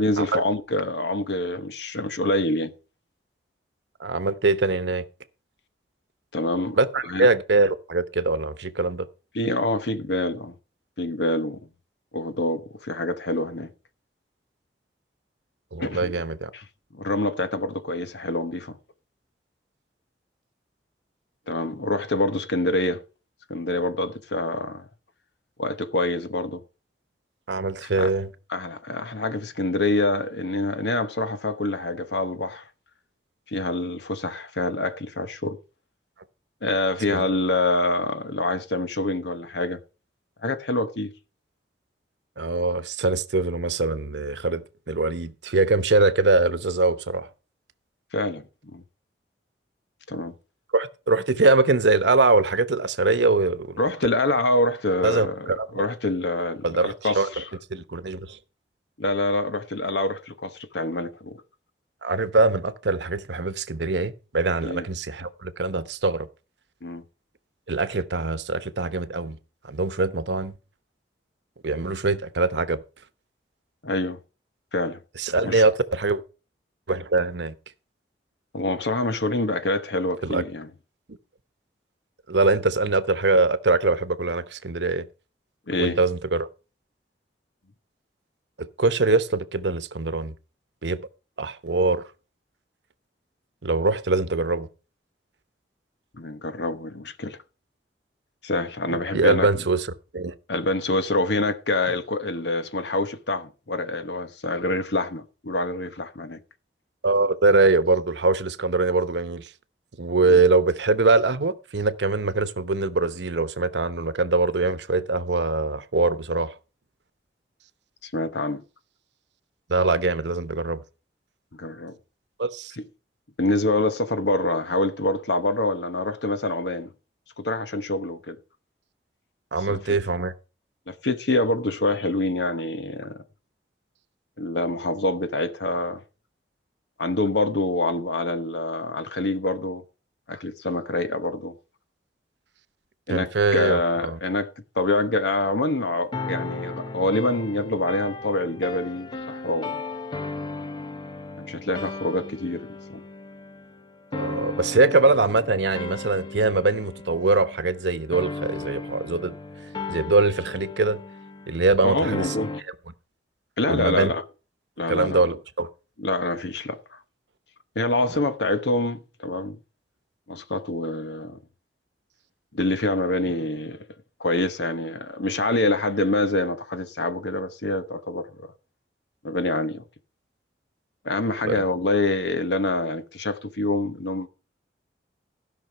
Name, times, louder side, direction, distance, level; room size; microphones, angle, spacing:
voice 1, 0.0-2.7 6.3-6.8 7.1-7.3 9.3-10.5 11.0-11.7 12.1-13.7 15.8-16.2 16.5-16.6 16.9-18.8 21.5-23.0 23.5-24.9 25.6-26.6 27.8-28.1 28.5-32.6 33.5-35.6 36.6-39.8 40.4-41.1 48.1-48.4 48.7-48.8 50.1-50.3 53.8-57.5 59.0-61.4 64.6-64.8 66.8-67.0 73.8-74.2 74.7-75.0 75.5-75.6 78.5-80.7 85.7-86.0 96.1-97.4 98.4-99.5 100.5-106.4 110.3-110.4 118.0-118.6 121.5-122.0 122.8-122.9 123.4-126.9 127.4-128.4 129.7-129.8 130.9-133.2 134.4-136.0 137.0-139.8 140.3-141.5 143.1-144.5 144.7-149.8 151.4-153.0 161.8-162.6 163.6-164.2 164.8-165.2 166.0-167.0 167.7-169.6 170.3-171.4 172.5-173.8 174.2-178.5 179.2-179.8 181.0-184.3, left 2 dB, 75° left, 1.1 m, -26 dB
voice 2, 4.0-5.0 6.8-9.1 15.7-16.5 27.5-28.3 37.1-37.3 42.4-47.3 50.7-53.8 55.0-55.7 56.6-57.4 57.7-58.4 62.0-66.3 67.7-69.4 69.6-70.5 71.6-72.8 75.2-76.2 76.9-77.6 80.2-80.4 82.3-85.1 85.8-86.5 88.6-90.3 90.8-91.0 91.4-92.0 93.6-94.7 98.9-99.9 100.1-100.3 107.0-109.5 110.0-116.5 119.7-120.8 122.4-122.7 129.5-130.3 143.1-144.2 154.1-159.3 159.9-161.0 161.5-162.3 163.7-164.1 164.9-165.7 181.4-181.6, right 3 dB, 80° right, 0.9 m, -22 dB
sound 1, 146.0-162.6, left 3 dB, 25° left, 0.7 m, -36 dB
15.5 x 5.7 x 5.6 m
head